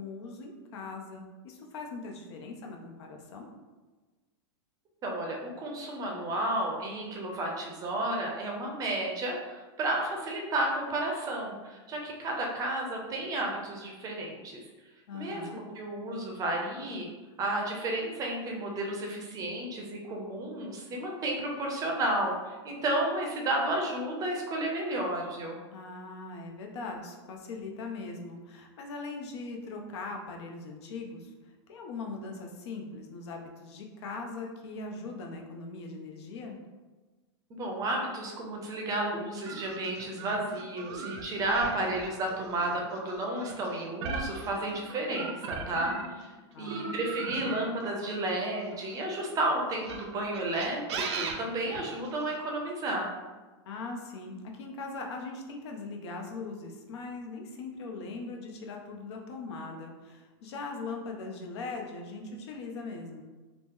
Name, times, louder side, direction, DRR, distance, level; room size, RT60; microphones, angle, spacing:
voice 1, 0.0-3.5 15.1-15.6 25.7-31.3 31.7-36.6 46.5-47.0 53.7-63.2, left 3 dB, 70° left, 2 dB, 0.6 m, -40 dB
voice 2, 5.0-14.6 15.1-17.1 17.4-25.6 37.5-46.3 46.6-53.1, right 1 dB, 25° right, 0 dB, 0.5 m, -32 dB
sound 1, 39.4-46.2 46.7-49.0 49.7-52.4, right 5 dB, 70° right, 0.5 m, -38 dB
2.9 x 2.0 x 3.5 m, 1.3 s
supercardioid pair, 135°, 15 cm